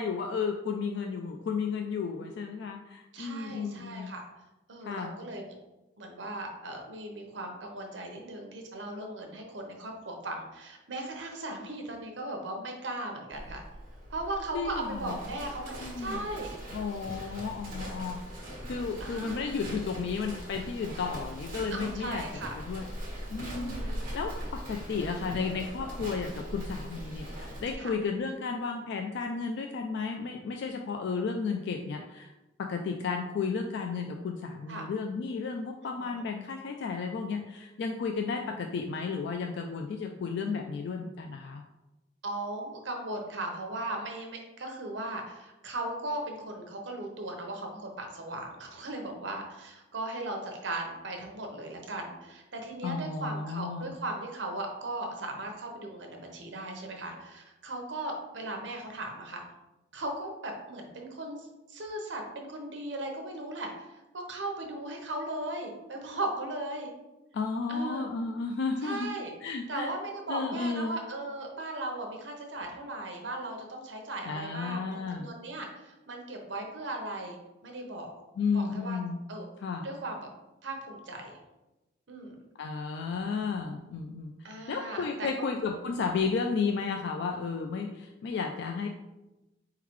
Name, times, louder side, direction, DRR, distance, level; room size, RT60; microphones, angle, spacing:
voice 1, 0.0-4.1 4.8-5.1 14.5-15.2 15.8-16.2 16.7-18.2 18.7-22.3 22.5-22.8 23.3-24.3 24.7-32.3 32.6-41.6 52.8-53.9 67.3-69.1 69.4-69.9 70.3-71.0 74.3-75.3 78.4-79.2 79.6-79.9 82.6-88.9, left 5 dB, 60° left, 4 dB, 0.3 m, -33 dB
voice 2, 3.1-4.3 4.7-5.6 6.0-13.6 14.1-16.5 19.0-19.5 21.7-22.6 23.5-24.1 27.7-27.9 34.7-34.9 35.8-36.2 42.2-59.4 59.9-66.9 67.7-68.1 68.8-77.4 77.6-78.1 78.5-79.0 79.3-79.5 79.8-80.3 80.6-81.4 82.1-82.4 84.4-85.5, right 2 dB, 70° right, 2 dB, 0.8 m, -37 dB
Livestock farm animals working animals, 13.3-27.7, equal, 50° right, 1.3 m, -40 dB
4.5 x 3.8 x 3.0 m, 1.0 s
head